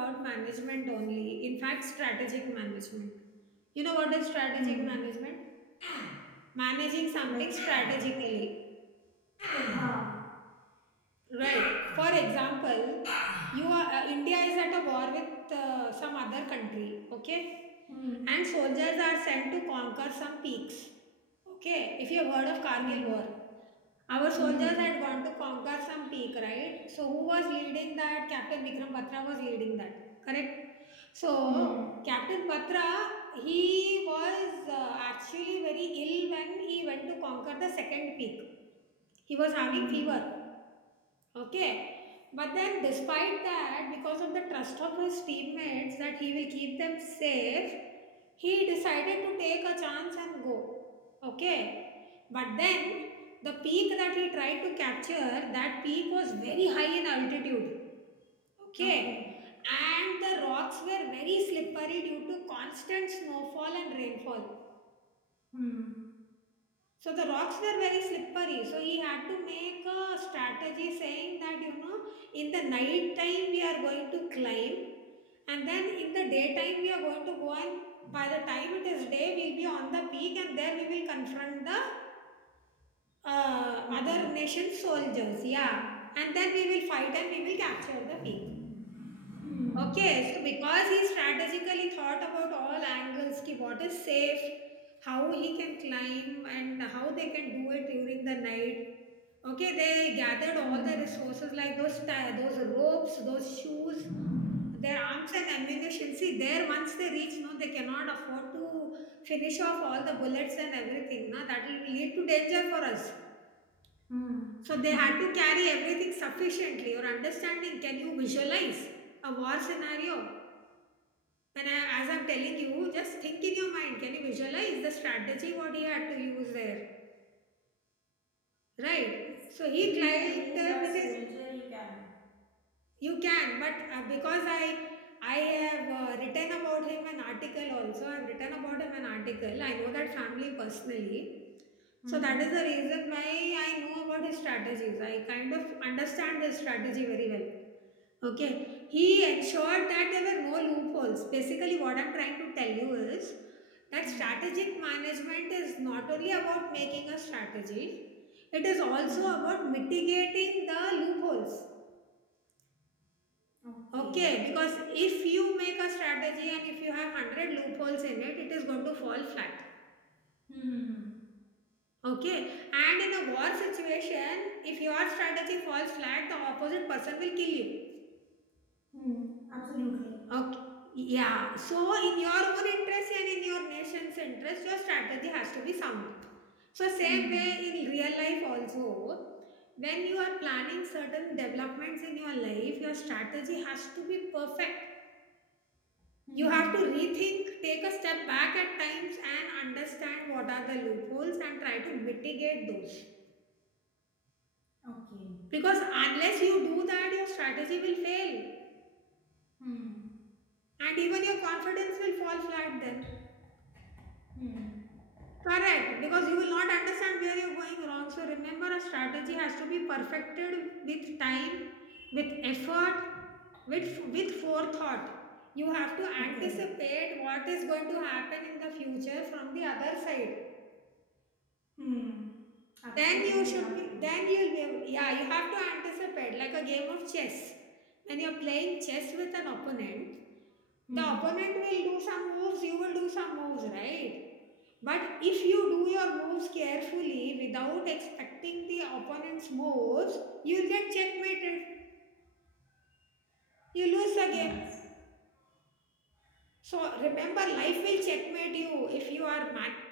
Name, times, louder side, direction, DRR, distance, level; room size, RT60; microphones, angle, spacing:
voice 1, 0.0-3.1 3.8-5.4 6.5-8.5 11.3-13.1 13.5-17.5 18.3-20.9 21.5-23.3 24.1-29.9 30.3-30.5 30.9-31.8 32.1-38.3 39.3-40.3 41.3-41.9 42.3-47.8 48.4-50.7 51.2-51.7 52.3-53.0 53.4-57.7 58.6-59.1 59.6-64.5 67.0-74.9 75.5-82.0 83.2-85.9 86.1-88.4 89.8-94.5 95.0-98.8 99.4-104.1 104.8-108.9 109.2-113.1 114.7-118.9 119.2-120.3 121.6-126.8 128.8-129.2 129.5-131.1 133.0-134.9 135.2-141.3 142.1-147.5 148.2-153.3 153.9-157.9 158.5-161.6 163.9-169.6 172.0-177.7 180.3-180.5 180.9-186.1 186.8-189.2 189.8-194.8 196.3-203.0 205.5-208.5 210.8-213.1 215.4-221.6 222.1-223.1 223.7-225.1 225.6-230.4 233.0-237.5 238.0-240.1 240.9-244.2 244.8-251.7 253.7-254.6 256.6-259.7, right 4 dB, 65° right, 5 dB, 0.3 m, -32 dB
voice 2, 4.5-5.0 7.3-7.5 9.7-10.2 17.9-18.3 22.8-23.2 24.3-24.9 25.6-25.7 26.0-26.6 31.5-31.9 39.7-40.2 58.8-59.2 65.5-66.0 78.0-78.2 83.9-84.3 85.6-86.0 88.1-90.1 100.6-101.1 104.0-104.9 114.1-115.0 129.2-129.3 129.8-132.1 142.0-142.5 154.0-154.4 159.0-159.4 163.6-164.3 170.5-171.2 178.9-180.2 187.0-187.5 196.3-196.7 204.8-205.4 209.6-210.1 213.7-215.3 221.9-222.5 226.2-226.6 231.8-232.3 232.8-234.1 240.9-241.2 248.5-248.8 249.4-249.5 253.6-253.8 254.3-254.6, left 1 dB, 10° right, -6 dB, 0.7 m, -39 dB
Human voice, 5.8-6.2 7.5-8.0 9.4-10.0 11.4-12.3 13.0-13.6, left 1 dB, 30° left, 0.9 m, -35 dB
6.1 x 2.6 x 2.5 m, 1.4 s
head